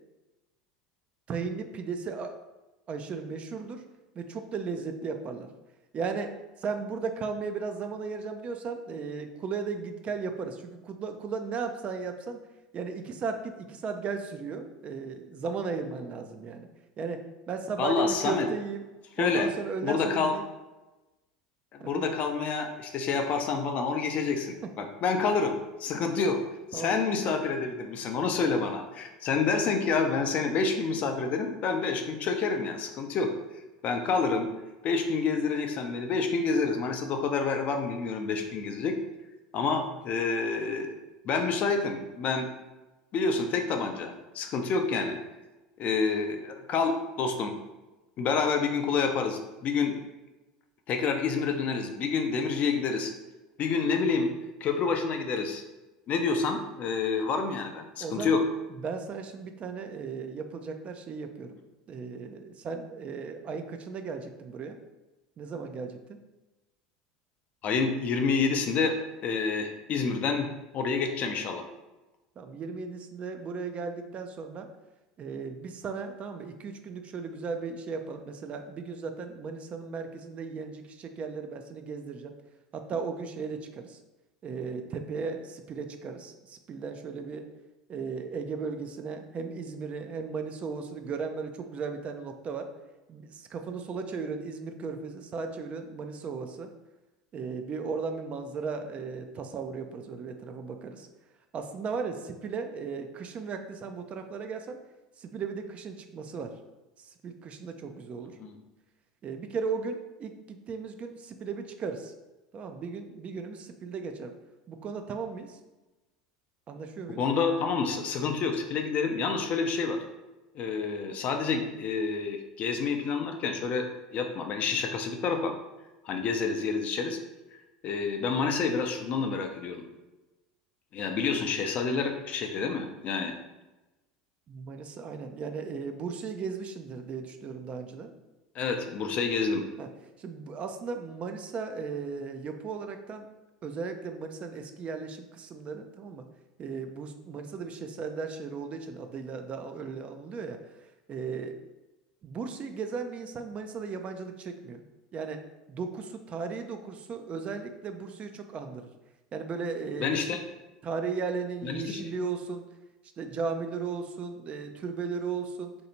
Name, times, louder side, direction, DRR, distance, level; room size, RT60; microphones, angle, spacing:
voice 1, 1.3-2.3 2.9-3.8 4.2-5.5 5.9-12.4 12.7-16.7 17.0-17.2 17.5-18.8 19.2-20.4 21.8-22.1 26.7-27.0 39.5-39.8 58.0-58.4 58.8-61.6 61.9-64.8 65.4-66.2 72.4-74.7 75.2-82.3 82.7-84.0 84.4-87.4 87.9-92.7 93.1-96.7 97.3-101.1 101.5-104.8 105.2-106.5 107.0-108.4 109.2-112.1 112.5-114.3 114.7-115.6 116.7-117.2 134.5-138.1 139.8-139.9 140.2-143.3 143.6-146.3 146.6-150.6 151.1-151.6 152.2-154.8 155.1-155.4 155.7-158.9 159.3-160.2 160.8-162.6 163.2-165.7, right 5 dB, 40° right, 6 dB, 0.4 m, -36 dB
voice 2, 17.8-18.5 19.2-19.5 19.8-20.4 21.7-26.4 26.7-33.3 33.8-34.5 34.8-39.0 39.5-41.0 41.2-42.5 43.1-45.2 45.8-47.5 48.2-49.9 50.9-53.1 53.6-54.3 54.6-55.6 56.1-58.4 67.6-68.9 69.2-70.5 70.7-71.6 108.4-108.5 117.2-120.0 120.6-125.5 126.0-127.2 127.8-129.8 130.9-133.3 138.5-139.6 160.0-160.4 161.6-162.0, left 4 dB, 45° left, 5 dB, 0.5 m, -28 dB
3.2 x 2.6 x 2.8 m, 1.1 s
hypercardioid pair, 85°, 3 cm